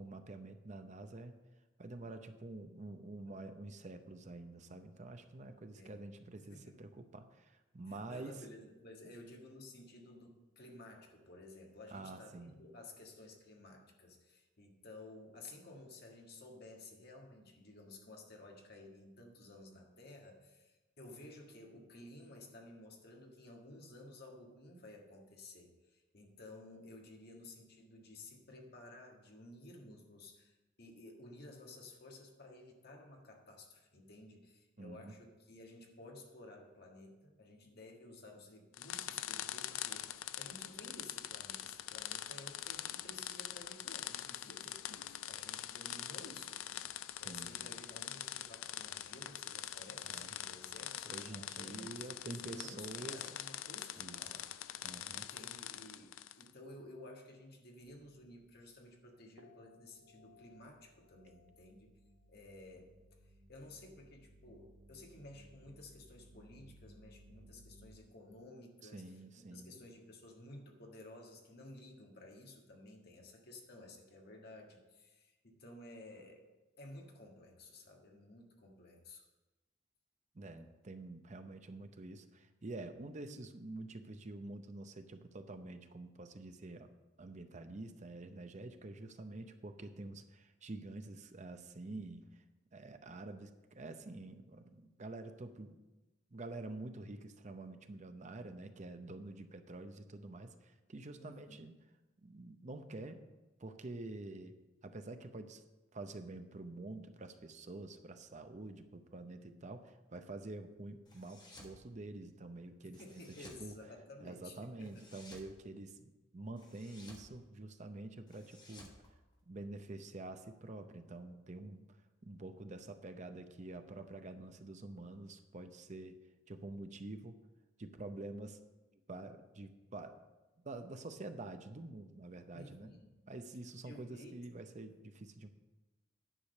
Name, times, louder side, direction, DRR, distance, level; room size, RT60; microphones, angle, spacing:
voice 1, 0.0-1.3 1.8-8.3 11.9-12.5 34.8-35.1 47.2-47.7 50.0-50.3 51.1-53.2 54.0-54.2 54.8-55.3 68.8-69.8 80.3-86.9 87.2-92.4 92.7-95.8 96.3-101.7 102.2-103.2 103.6-104.6 104.8-105.6 105.9-113.0 113.3-113.7 114.2-118.9 119.5-122.0 122.2-126.2 126.5-127.4 127.8-128.6 129.1-130.2 130.6-132.9 133.3-135.5, right 2 dB, 35° right, 8 dB, 0.6 m, -48 dB
voice 2, 6.3-6.8 7.9-51.9 52.2-54.5 55.1-61.9 62.3-69.2 69.5-76.5 76.8-79.3 101.2-101.7 112.8-115.1 132.5-133.2 133.8-134.4, left 2 dB, 50° left, 1 dB, 1.6 m, -54 dB
sound 1, 38.7-56.5, left 12 dB, 90° left, 0.4 m, -44 dB
sound 2, 58.7-59.1 59.4-68.0, equal, 90° right, 1.0 m, -62 dB
sound 3, 111.1-111.8 112.9-113.7 114.8-115.5 116.6-117.3 118.3-119.8, left 1 dB, 20° left, 1.3 m, -57 dB
10.0 x 4.9 x 6.6 m, 1.1 s
head